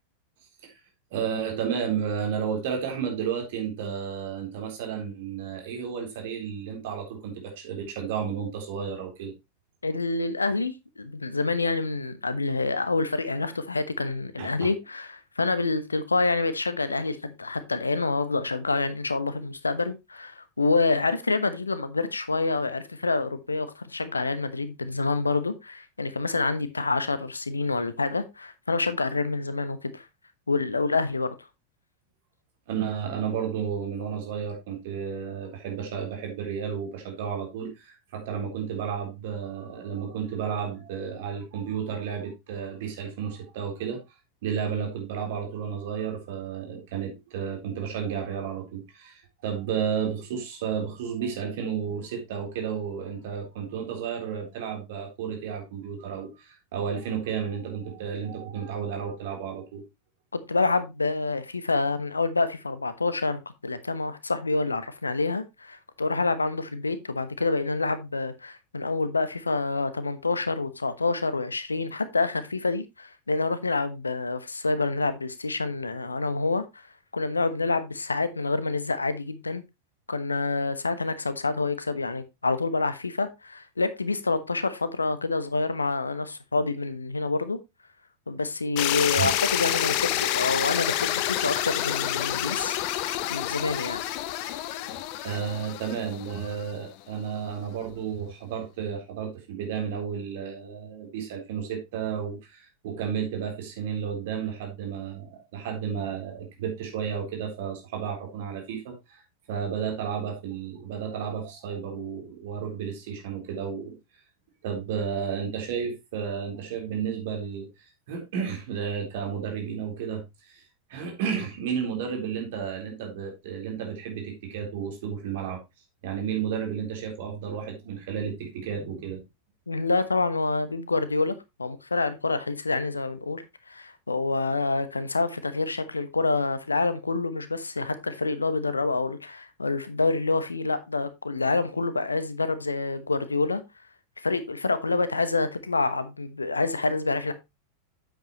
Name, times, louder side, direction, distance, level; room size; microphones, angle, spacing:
voice 1, 1.1-9.3 14.4-14.7 32.7-44.0 44.4-59.8 89.2-89.3 95.2-109.2 109.5-114.0 114.6-125.6 126.0-129.2, right 7 dB, 55° right, 3.7 m, -32 dB
voice 2, 9.8-30.1 30.5-31.3 60.3-76.8 77.1-79.6 80.1-87.6 88.3-92.8 93.3-94.0 129.7-143.6 144.2-147.3, left 3 dB, 80° left, 1.1 m, -27 dB
sound 1, 88.8-96.8, left 13 dB, 45° left, 0.9 m, -28 dB
9.1 x 8.0 x 3.0 m
figure-of-eight pair, 90°, 0 cm